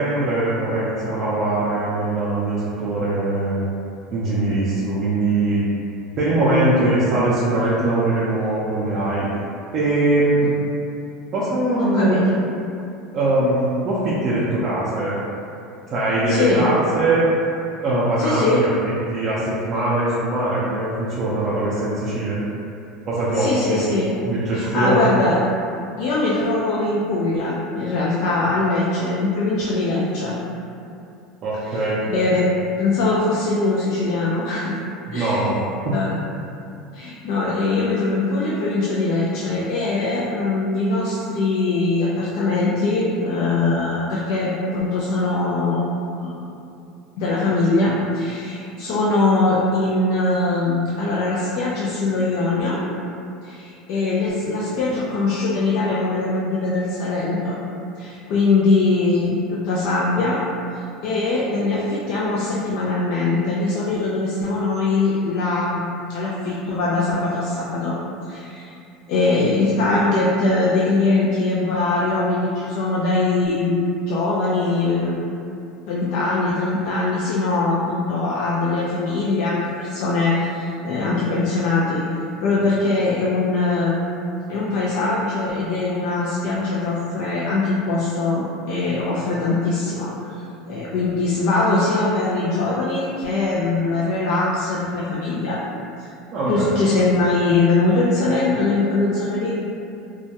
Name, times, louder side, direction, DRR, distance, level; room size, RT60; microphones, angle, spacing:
voice 1, 0.0-3.6 4.1-5.6 6.2-9.3 9.7-10.5 11.3-12.2 13.1-13.6 13.8-15.2 15.9-17.3 17.8-18.7 19.1-22.4 23.1-23.8 24.2-25.1 31.4-32.0 35.1-35.6 35.8-35.9 96.3-96.7, right 2 dB, 50° right, -8 dB, 0.4 m, -21 dB
voice 2, 11.8-12.4 16.3-16.6 18.2-18.6 23.3-24.1 24.5-25.4 26.0-30.4 31.7-34.8 35.1-35.4 35.9-36.1 36.9-45.8 46.2-46.4 47.2-52.8 53.4-57.6 58.0-60.4 61.0-67.9 68.3-68.7 69.1-75.2 75.9-82.0 82.4-83.9 84.5-90.4 90.7-95.6 96.0-96.1 96.5-99.5, left 3 dB, 70° left, -5 dB, 0.3 m, -21 dB
2.2 x 2.1 x 2.8 m, 2.6 s
supercardioid pair, 105°, 0 cm